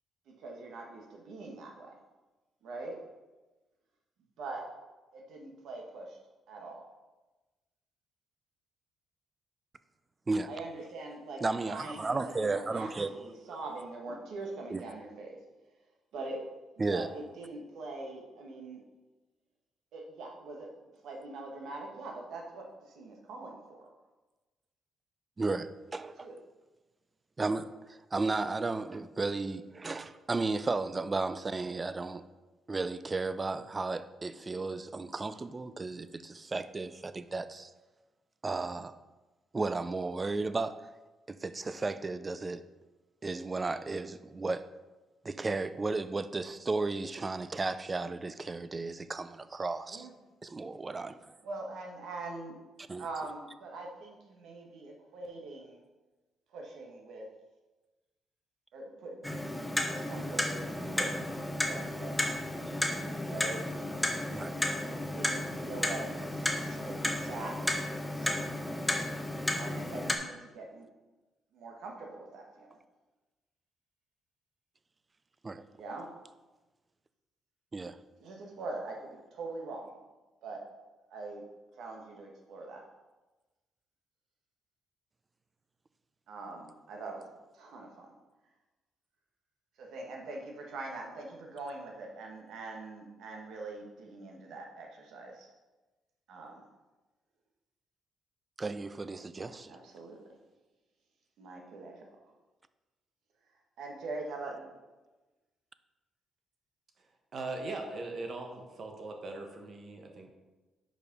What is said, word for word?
because you're not used to being that way, right? But it didn't play pushed at all. Yeah. I understand, like, I mean, I, I don't care. I don't care. Sobbing, there weren't tears coming yeah. down your face, but it, yeah, but it didn't play. I mean, it, yeah, was it slightly melodramatic? Yeah, but that's what the scene is calling for. Right. I'm, I'm not. I don't really. I mean, it felt, but I'm saying I don't really care about how it, it feels uncomfortable, because if it's effective, I think that's uh, what I'm more worried about. If it's effective, does it is what I is what the character what what the story is trying to capture out of this character, is it coming across? Yeah. It's more what I'm. Well, and and um, but I think you may be equating pushing with or put. More comfortable with that feeling. Right. Yeah? Yeah. Just explore that. I could be totally wrong, but I challenge you to explore that. Um, I thought it was a ton of fun. So thank and thank you for trying that. Thank you for going with it and and and really digging into that exercise. Um, thank you for the suggestion. Absolutely. My pleasure. And Jerry, how about you? Uh, yeah, it, it all felt a lot better for me. I think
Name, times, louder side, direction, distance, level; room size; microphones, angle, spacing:
voice 1, 0.3-1.9 2.6-3.0 4.4-4.7 5.1-6.2 6.5-6.8 10.5-15.4 16.1-16.4 16.9-18.8 19.9-20.7 21.0-23.9 26.2-26.3 49.9-50.1 51.4-52.6 53.0-55.8 56.5-57.3 58.7-59.2 59.9-60.6 60.9-61.3 61.7-62.1 63.3-63.6 64.9-67.6 68.0-68.5 69.6-70.9 71.5-72.8 75.8-76.1 78.2-79.9 80.4-80.6 81.1-81.4 81.8-82.8 86.3-88.1 89.8-95.5 96.3-96.6 99.3-100.2 101.4-102.0 103.8-104.8, right 3 dB, 80° right, 1.3 m, -43 dB
voice 2, 11.4-13.1 14.7-14.8 16.8-17.1 25.4-26.3 27.4-32.2 32.7-37.7 38.4-38.9 39.5-40.8 41.3-42.6 43.2-44.7 45.2-50.1 50.4-51.2 52.9-53.1 64.3-64.5 75.4-75.6 77.7-78.0 98.6-99.8, right 3 dB, 25° right, 0.4 m, -34 dB
Clock, 59.2-70.2, left 1 dB, 5° left, 0.8 m, -33 dB
voice 3, 107.3-110.3, right 2 dB, 50° right, 1.2 m, -40 dB
4.9 x 4.9 x 5.3 m
cardioid pair, 90°, 0 cm